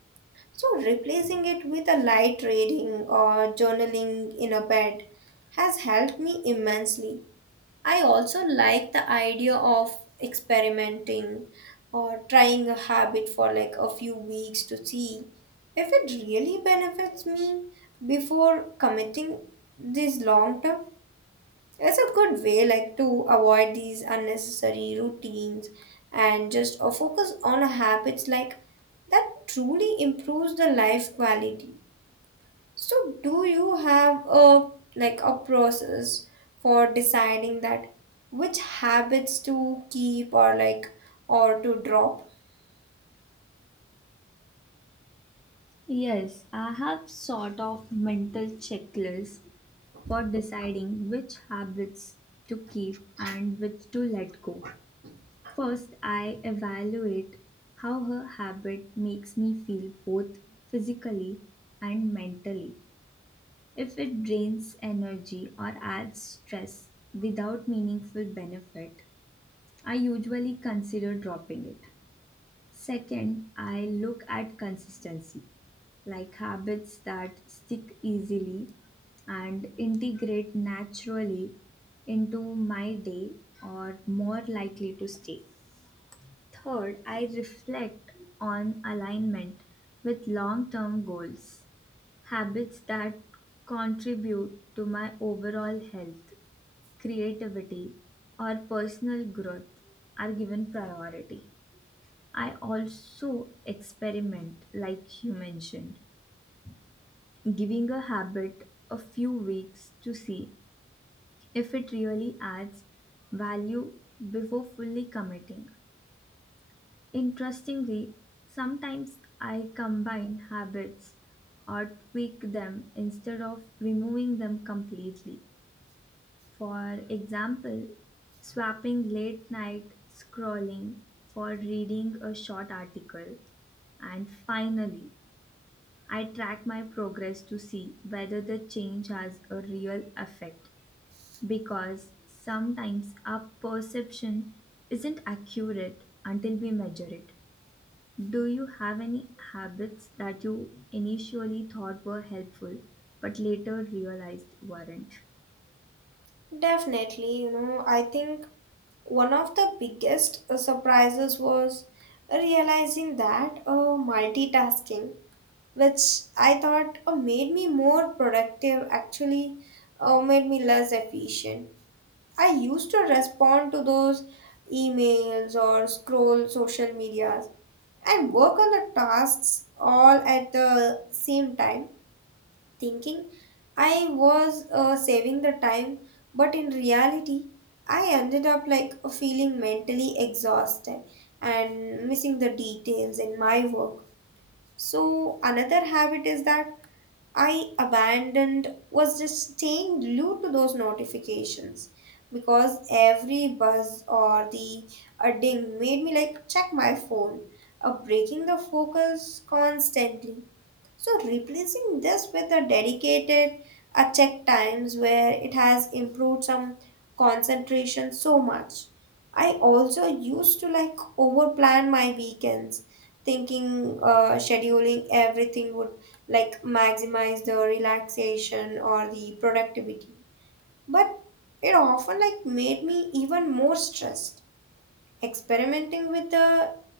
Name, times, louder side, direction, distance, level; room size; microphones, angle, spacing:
voice 1, 0.6-5.0 5.6-7.2 7.8-9.9 10.2-15.2 15.8-17.6 18.0-19.4 19.8-20.8 21.8-25.7 26.1-28.5 29.1-31.8 32.8-34.7 35.0-36.2 36.6-37.9 38.3-40.9 41.3-42.2 50.1-50.2 53.2-53.4 55.0-55.1 55.4-55.5 156.5-158.5 159.1-161.8 162.3-165.1 165.8-169.5 170.0-171.7 172.4-174.2 174.7-177.4 178.0-181.0 181.3-181.9 182.8-183.2 183.8-186.0 186.3-187.4 187.9-191.0 191.4-194.0 194.8-196.7 197.3-201.7 202.3-207.4 207.8-210.4 211.0-213.6 213.9-216.8 217.2-218.8 219.3-222.8 223.3-225.9 226.3-230.0 230.9-231.1 231.6-234.3 235.2-236.8, right 3 dB, 55° right, 0.7 m, -23 dB
voice 2, 45.9-49.4 50.1-52.1 52.5-54.6 55.6-57.3 57.8-60.3 60.7-61.4 61.8-62.7 63.8-66.8 67.1-68.9 69.8-71.8 72.8-75.4 76.1-78.7 79.3-81.5 82.1-85.4 86.2-89.5 90.0-91.6 92.2-93.1 93.7-94.5 94.8-96.2 97.0-97.9 98.4-99.6 100.2-101.4 102.3-105.9 106.7-106.8 107.4-108.5 108.9-110.5 111.5-112.7 113.3-113.9 114.2-115.7 117.1-118.1 118.6-119.1 119.4-120.9 121.7-125.4 126.6-127.9 128.4-129.8 130.2-131.0 131.4-133.4 134.0-135.1 136.1-140.5 141.4-142.0 142.5-144.4 144.9-145.9 146.2-147.2 148.2-149.9 150.2-152.8 153.2-155.2, right 1 dB, 5° left, 0.4 m, -33 dB
6.2 x 3.0 x 5.7 m
head